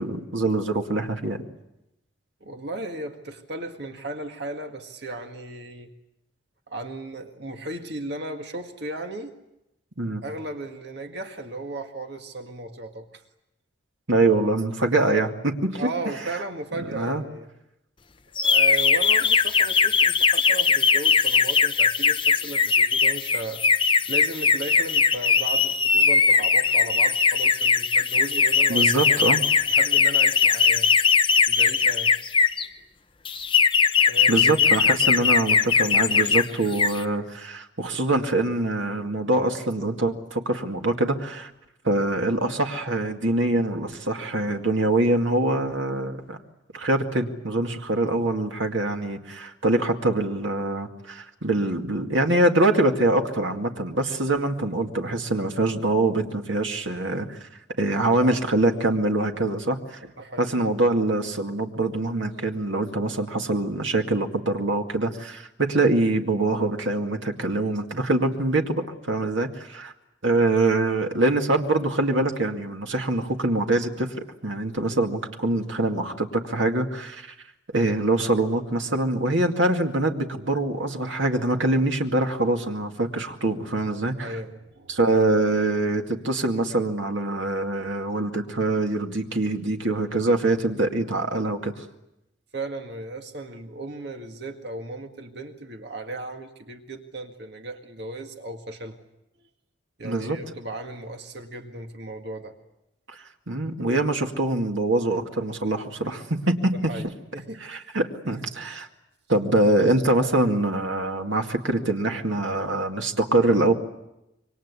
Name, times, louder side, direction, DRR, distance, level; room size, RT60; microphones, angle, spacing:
voice 1, 0.0-1.4 10.0-10.2 14.1-15.9 16.9-17.2 28.7-29.4 34.3-41.5 41.8-46.4 46.7-57.4 57.8-60.1 60.4-69.9 70.2-77.3 77.7-84.3 84.9-91.7 100.0-100.4 103.1-106.7 107.7-108.9 109.3-113.7, right 2 dB, 80° right, 4 dB, 2.2 m, -24 dB
voice 2, 2.4-5.9 6.7-9.3 10.2-13.2 15.8-17.5 18.4-23.6 24.1-28.9 29.7-30.9 31.5-32.1 34.1-34.4 60.2-60.5 84.2-85.0 92.5-99.0 100.0-102.5 106.7-107.7 108.2-108.3, right 2 dB, 60° right, 5 dB, 1.9 m, -36 dB
sound 1, 18.4-32.6 33.2-36.4 36.7-37.0, left 5 dB, 25° left, 0.9 m, -20 dB
26.5 x 24.0 x 8.4 m, 0.89 s
head